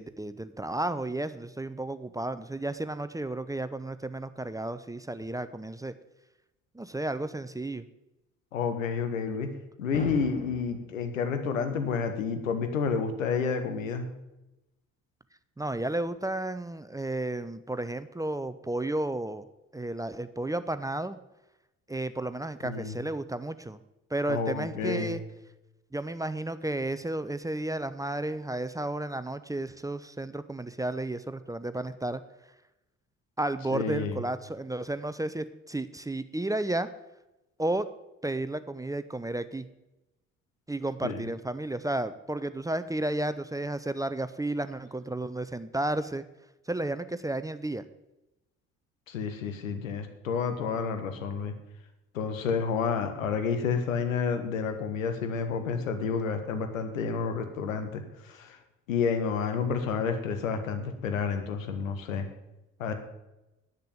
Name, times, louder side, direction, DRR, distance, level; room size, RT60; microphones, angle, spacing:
voice 1, 0.0-5.9 6.7-7.8 15.6-21.2 21.9-23.8 24.1-25.2 25.9-32.2 33.4-36.9 37.6-37.9 38.2-39.7 40.7-46.2 46.7-47.8, right 1 dB, 10° right, 13 dB, 0.8 m, -32 dB
voice 2, 8.5-9.5 9.8-14.1 22.6-23.0 24.3-25.2 33.7-34.2 41.0-41.2 49.1-51.5 52.1-58.6 58.9-62.3 62.8-62.9, left 5 dB, 80° left, 8 dB, 1.5 m, -30 dB
sound 1, 9.9-11.0, left 2 dB, 20° left, 2.1 m, -40 dB
10.5 x 8.2 x 9.1 m, 0.97 s
figure-of-eight pair, 50°, 39 cm